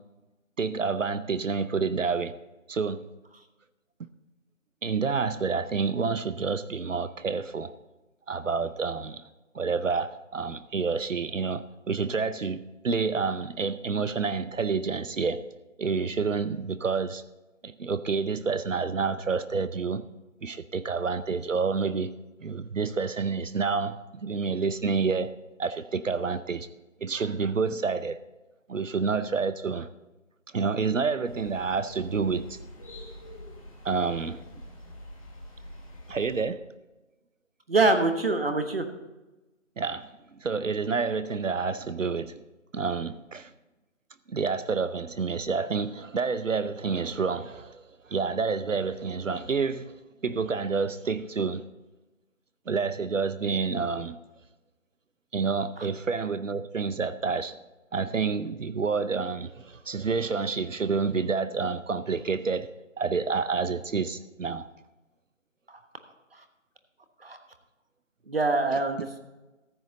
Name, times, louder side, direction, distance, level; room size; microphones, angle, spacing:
voice 1, 0.6-2.4 2.7-3.1 4.8-7.7 8.3-9.3 9.5-15.4 15.8-17.2 17.6-20.1 20.4-22.1 22.4-25.3 25.6-26.7 27.0-28.2 28.7-29.9 30.5-32.6 33.8-34.4 36.1-36.7 39.8-42.4 42.7-43.5 44.3-51.6 52.7-54.2 55.3-57.6 57.9-62.7 63.0-64.7, right 5 dB, 70° right, 0.7 m, -29 dB
sound 1, 31.2-36.4, left 1 dB, 25° left, 1.7 m, -45 dB
voice 2, 37.7-38.8 65.7-65.8 67.2-67.4 68.3-69.2, right 3 dB, 45° right, 1.3 m, -24 dB
14.0 x 9.3 x 3.9 m
figure-of-eight pair, 170°, 39 cm